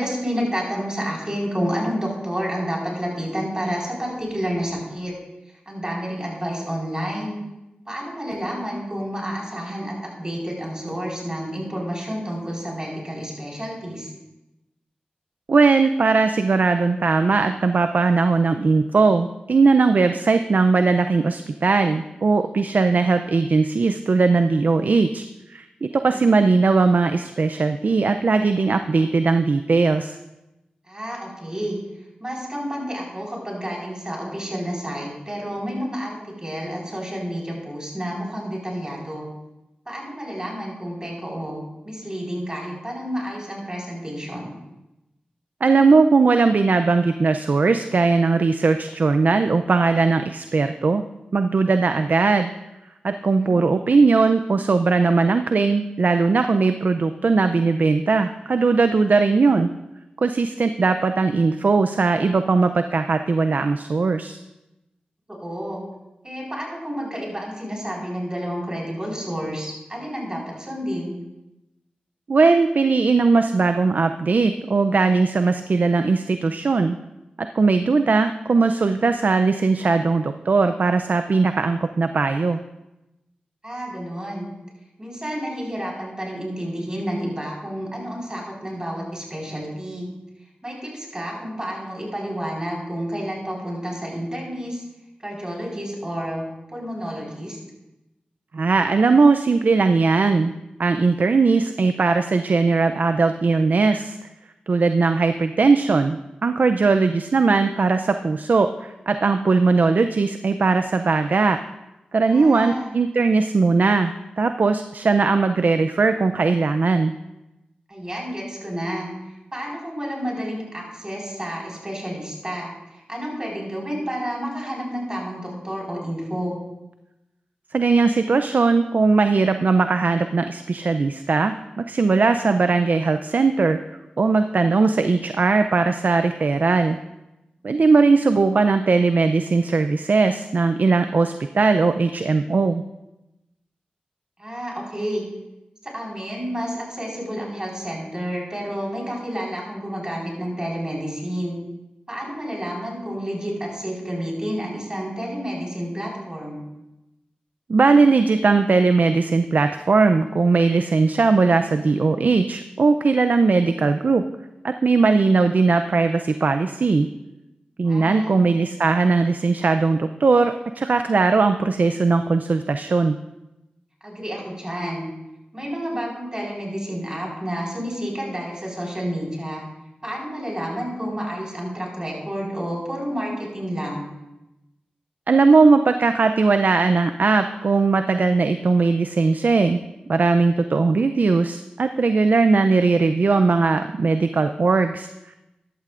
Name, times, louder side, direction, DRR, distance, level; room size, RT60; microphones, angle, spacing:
voice 1, 0.0-5.1 5.7-7.4 7.9-14.1 26.1-26.3 30.9-31.8 32.2-39.3 39.9-44.5 53.4-53.6 65.3-65.8 66.2-71.2 83.6-84.5 85.0-90.1 90.6-94.8 95.2-96.4 96.7-97.6 112.3-112.9 117.9-119.1 119.5-126.6 144.4-145.2 145.8-151.6 152.1-156.6 167.8-168.3 174.0-175.1 175.5-179.6 180.0-184.1, equal, 25° right, -3 dB, 4.6 m, -30 dB
voice 2, 15.5-25.2 25.5-30.2 45.6-51.0 51.3-52.5 53.0-59.7 60.2-64.4 72.3-77.0 77.4-82.6 98.5-100.5 100.8-104.2 104.7-111.6 112.1-117.1 127.7-133.8 134.2-137.0 137.6-142.8 157.7-164.3 164.6-167.1 167.8-173.2 185.3-189.8 190.1-195.4, right 4 dB, 65° right, 8 dB, 0.4 m, -19 dB
14.0 x 11.5 x 2.5 m, 0.97 s
cardioid pair, 45°, 3 cm